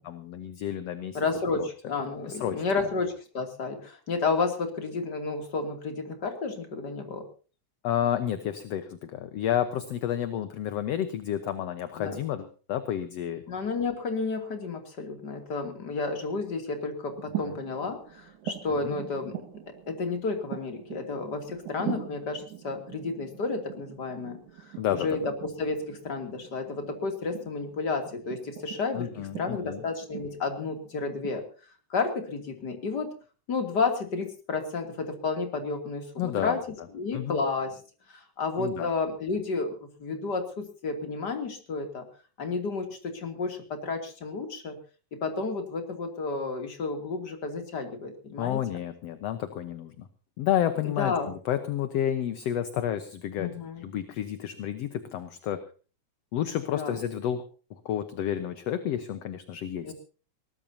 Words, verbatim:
там на неделю, на месяц Рассрочки, сделать. а, ну, не Рассрочки. рассрочки спасали. Нет, а у вас вот кредитная, ну, условно, кредитных карт даже никогда не было? А, нет, я всегда их избегаю. Я просто никогда не был, например, в Америке, где там она Да. необходима, да, по идее. Но она необхо не необходима абсолютно. Это, м, я живу здесь, я только потом поняла, что, ну, это, м, это не только в Америке, это во всех странах, мне кажется, кредитная история, так называемая, уже и до Да-да-да-да. постсоветских стран дошла. Это вот такое средство манипуляции. То есть и в США, и в других Мгм, странах мгм. достаточно иметь одну-две карты кредитные, и вот, ну, двадцать тридцать процентов это вполне подъемные Ну суммы да, тратить да. и Мгм. класть. А вот, М-да. а, люди, ввиду отсутствия понимания, что это, они думают, что чем больше потратишь, тем лучше, и потом вот в это вот, э, еще глубже ка затягивает, О понимаете? нет, нет, нам такое не нужно. Да, я понимаю, о чём вы. Да. Поэтому вот я и всегда стараюсь избегать вот Мгм. любые кредиты-шмредиты, потому что лучше просто Да. взять в долг у какого-то доверенного человека, если он, конечно же, есть.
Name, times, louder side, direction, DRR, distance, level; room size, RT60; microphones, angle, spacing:
voice 1, 0.0-1.2 1.6-1.7 2.3-2.6 7.8-13.4 17.4-17.6 18.7-18.9 24.8-25.2 28.9-29.8 36.2-36.6 37.1-37.4 38.6-38.9 48.4-50.1 50.4-53.5 53.8-55.6 56.3-57.4 57.7-59.9, left 10 dB, 65° left, 10 dB, 2.0 m, -30 dB
voice 2, 1.1-7.3 12.0-12.2 13.5-24.7 25.0-31.4 31.9-33.1 33.5-36.6 36.9-37.8 38.1-42.1 42.4-44.8 45.1-48.6 50.8-51.3 53.4-53.9 56.6-57.0 59.8-59.9, left 4 dB, 35° left, 5 dB, 3.2 m, -31 dB
sound 1, 17.1-31.3, right 11 dB, 75° right, 3.3 m, -42 dB
21.5 x 19.0 x 2.8 m, 0.38 s
omnidirectional pair, 3.4 m